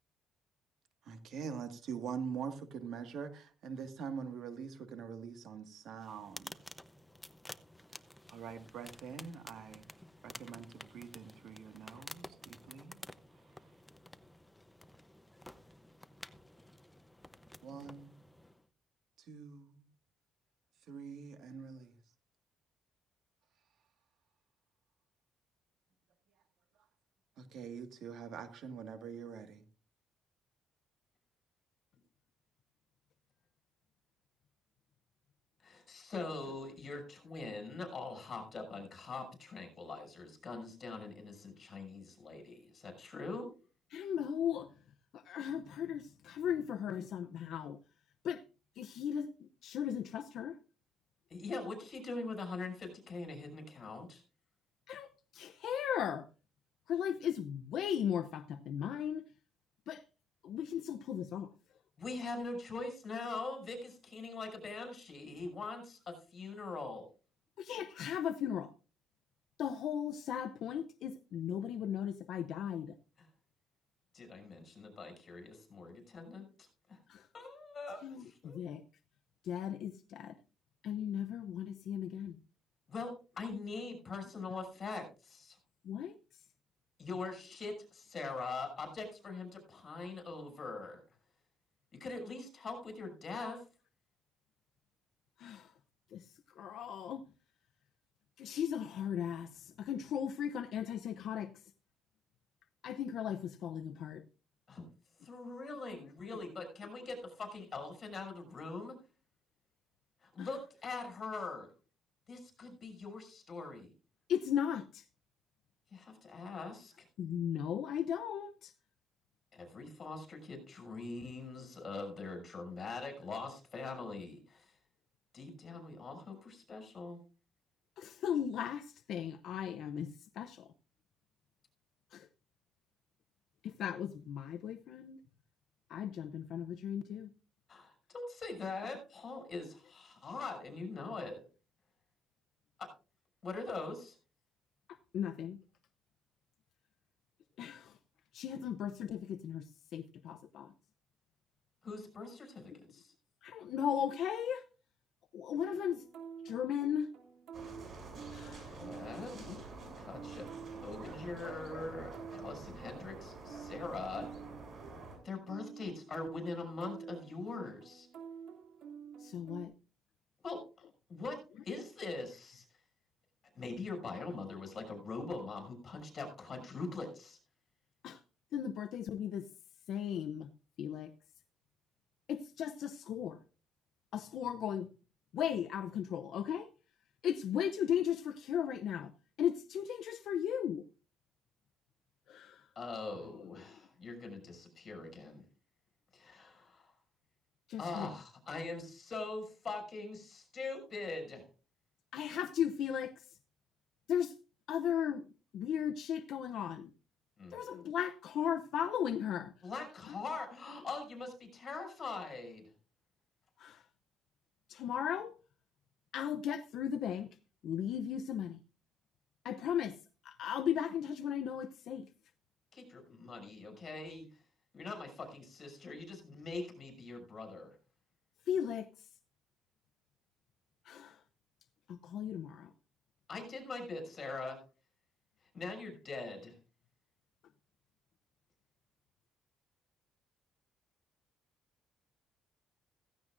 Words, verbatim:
Okay, let's do one more for good measure. And this time when we release, we're gonna release on sound. All right, breath in. I recommend to breathe in through your nose deeply. One, two, three, and release. Okay, you two have action whenever you're ready. So your twin, all hopped up on cop tranquilizers, guns down an innocent Chinese lady. Is that true? I don't know. Her partner's covering for her somehow. But he doesn't, sure doesn't trust her. Yeah, what's she doing with one hundred fifty K in a hidden account? I don't care. Her life is way more fucked up than mine. But we can still pull this off. We have no choice now. Vic is keening like a banshee. He wants a funeral. We can't have a funeral. The whole sad point is nobody would notice if I died. Did I mention the bi-curious morgue attendant? Vic, dead is dead, and you never want to see him again. Well, I need personal effects. What? Your shit, Sarah. Objects for him to pine over. You could at least help with your death. This girl. She's a hard ass. A control freak on antipsychotics. I think her life was falling apart. Thrilling, really, but can we get the fucking elephant out of the room? Look at her. This could be your story. It's not. You have to ask. No, I don't. Every foster kid dreams of their dramatic lost family. Deep down, we all hope we're special. The last thing I am is special. If that was my boyfriend, I'd jump in front of a train too. Don't say that. Paul is hot and you know it. Uh, what are those? Nothing. She had some birth certificates in her safe deposit box. Whose birth certificates? I don't know, okay? One of them's German. Yeah, gotcha. Ogier, Allison Hendricks, Sarah. Their birth dates are within a month of yours. So what? Well, what is this? Maybe your bio mother was like a robo-mom who punched out quadruplets. Then the birthdays would be the same, Felix. It's just a score. A score going way out of control, okay? It's way too dangerous for Kira right now, and it's too dangerous for you. Oh, you're gonna disappear again. Ah, oh, I am so fucking stupid. I have to, Felix. There's other weird shit going on. There's a black car following her. Black car? Oh, you must be terrified. Tomorrow, I'll get through the bank, leave you some money. I promise, I'll be back in touch when I know it's safe. Keep your money, okay? You're not my fucking sister. You just make me be your brother. Felix. I'll call you tomorrow. I did my bit, Sarah. Now you're dead.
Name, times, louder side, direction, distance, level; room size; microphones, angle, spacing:
voice 1, 1.1-6.5 8.3-9.8 10.2-13.0 17.6-18.2 19.3-19.9 20.9-21.9 27.4-29.6, right 6 dB, 65° right, 1.8 m, -44 dB
sound 1, 6.0-18.7, left 1 dB, 5° left, 0.8 m, -53 dB
voice 2, 35.6-43.5 51.3-54.2 62.0-67.1 73.2-73.3 74.1-77.0 77.3-78.0 78.3-78.6 82.9-85.6 87.0-91.0 92.0-93.6 104.7-104.9 105.2-109.0 110.2-111.7 112.3-113.9 115.9-117.0 119.5-124.7 125.3-127.2 137.7-141.4 142.8-142.9 143.4-144.2 151.8-153.1 158.8-159.6 160.0-160.5 160.8-164.3 165.2-168.1 170.4-170.6 171.1-172.6 173.5-177.4 192.7-195.4 196.1-196.9 197.8-201.5 207.4-207.6 209.6-212.7 222.7-224.3 224.7-227.8 233.3-234.6 235.5-236.6, left 3 dB, 40° left, 6.3 m, -43 dB
voice 3, 43.9-44.7 45.1-47.8 48.2-48.4 48.8-50.6 54.9-56.3 56.9-59.2 59.9-60.0 60.4-61.5 67.6-68.7 69.6-73.0 77.1-77.3 78.0-78.8 79.4-80.4 80.8-82.4 85.8-86.4 95.4-95.7 96.1-97.2 98.4-101.5 102.8-104.3 105.9-106.1 110.4-110.5 114.3-115.0 117.2-118.7 128.0-130.7 132.1-132.3 133.6-135.2 135.9-137.3 144.9-145.6 147.6-148.0 148.3-150.7 152.7-152.8 153.4-154.6 155.3-156.0 156.4-157.1 158.3-158.8 159.1-159.6 169.2-169.7 178.0-178.2 178.5-179.5 179.9-180.5 180.8-181.1 182.3-183.4 184.1-184.9 185.3-186.7 187.2-189.1 189.4-190.8 192.3-192.7 193.2-193.7 197.7-198.1 202.1-203.4 204.1-204.4 204.7-205.3 205.5-206.9 207.5-209.5 210.0-210.1 213.6-213.9 214.7-215.4 216.1-217.3 217.6-218.6 219.4-220.0 220.2-222.1 228.5-229.1 230.8-231.2 231.9-232.7, left 9 dB, 70° left, 0.7 m, -37 dB
sound 2, 155.6-169.6, right 7 dB, 85° right, 2.9 m, -50 dB
sound 3, 157.5-165.2, right 3 dB, 45° right, 7.0 m, -48 dB
16.0 x 15.5 x 2.6 m
cardioid pair, 130°, 0 cm